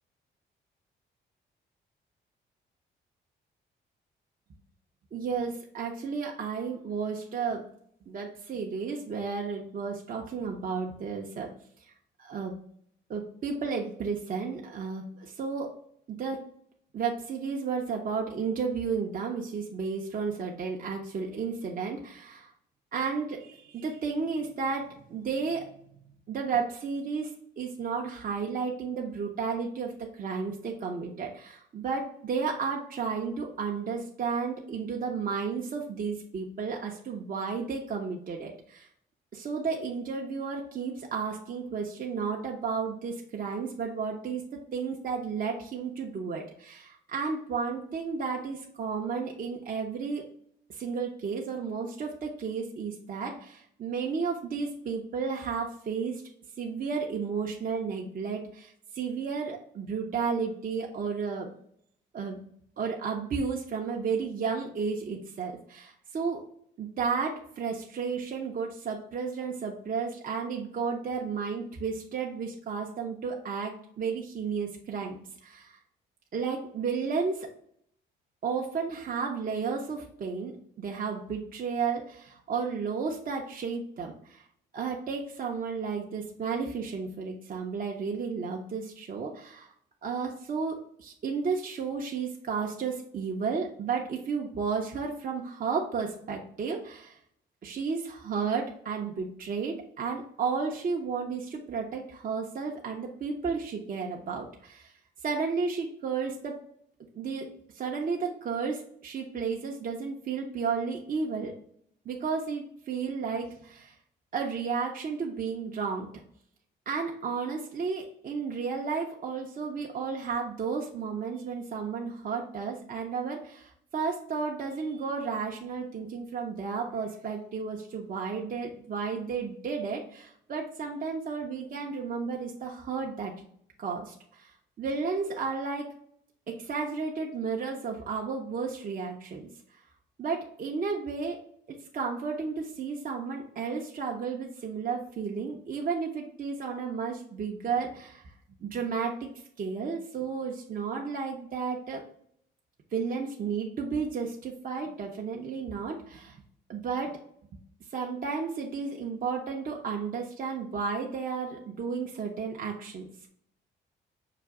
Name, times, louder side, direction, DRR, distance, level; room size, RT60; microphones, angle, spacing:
voice 1, 5.1-7.7 8.1-11.5 12.2-12.5 13.1-15.7 16.1-16.4 16.9-22.5 22.9-25.7 26.3-38.9 39.3-44.4 44.7-50.2 50.8-56.2 56.6-61.5 62.1-62.4 62.8-66.4 66.8-75.8 76.3-77.5 78.4-84.4 84.7-89.7 90.0-97.1 97.6-104.9 105.2-106.6 107.1-107.5 107.7-111.5 112.1-113.9 114.3-116.1 116.9-133.3 133.8-134.5 134.8-135.9 136.5-139.5 140.2-141.4 141.9-148.2 148.6-149.3 149.6-152.0 152.9-156.4 156.7-157.2 157.9-163.1, right 5 dB, 45° right, 0 dB, 0.8 m, -33 dB
5.8 x 2.5 x 3.6 m, 0.65 s
cardioid pair, 90°, 20 cm